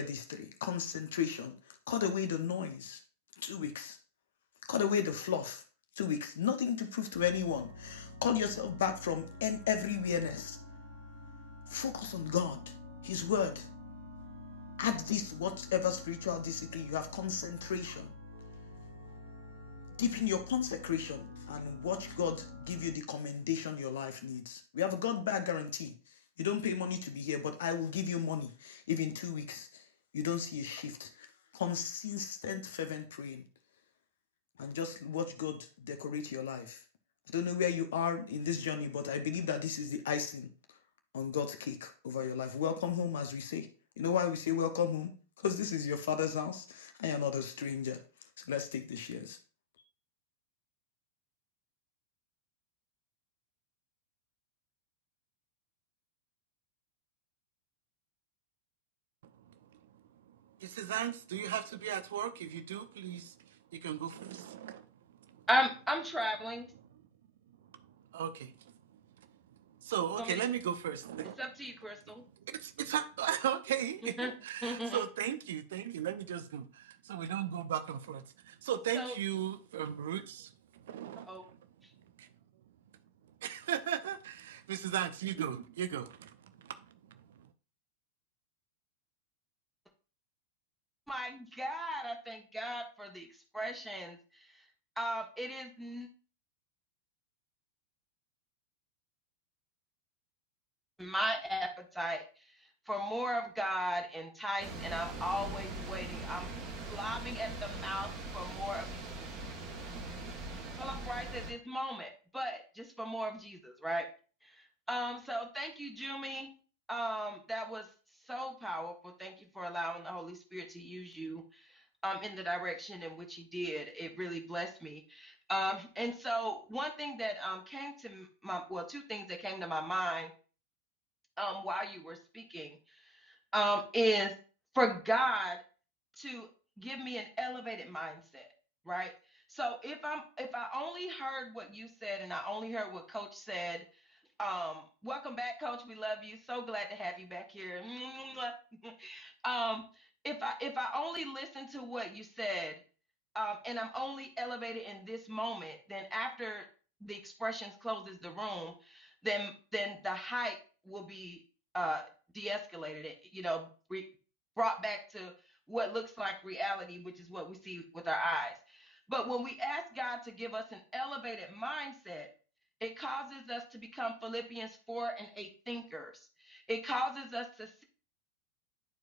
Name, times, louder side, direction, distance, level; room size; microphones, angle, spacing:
voice 1, 0.0-3.0 3.4-4.0 4.7-5.6 6.0-10.6 11.7-12.6 13.0-13.7 14.8-18.1 20.0-25.9 26.4-29.8 30.1-31.3 31.5-33.5 34.6-36.8 37.3-40.5 41.1-43.7 44.0-45.1 45.4-48.0 48.4-49.4, left 8 dB, 60° left, 0.7 m, -34 dB
Organ Ambience Calm A, 7.1-22.9, left 2 dB, 75° right, 2.0 m, -48 dB
voice 2, 60.6-63.3 63.7-64.9 68.1-68.5 69.8-71.4 72.4-81.6 82.2-82.3 83.4-86.8 87.1-87.2, right 10 dB, 60° right, 0.6 m, -36 dB
voice 3, 65.5-66.7 70.2-70.3 71.4-72.2 74.0-74.3 74.6-75.0 78.9-79.1 81.2-81.4 91.1-93.3 93.5-94.5 95.0-96.1 101.0-102.5 102.9-106.5 106.9-108.9 110.8-114.0 114.4-116.5 116.9-117.9 118.3-130.3 131.4-134.3 134.7-135.6 136.2-136.5 136.8-138.5 138.8-139.1 139.5-143.8 144.4-148.5 148.8-152.7 153.3-156.6 157.0-160.6 160.8-161.4 161.7-162.1 162.3-164.0 164.6-165.3 165.7-172.3 172.8-176.1 176.4-177.8, equal, 5° right, 1.3 m, -37 dB
sound 1, 104.6-111.5, right 2 dB, 35° right, 1.5 m, -42 dB
10.5 x 4.6 x 2.5 m
figure-of-eight pair, 90°, 0 cm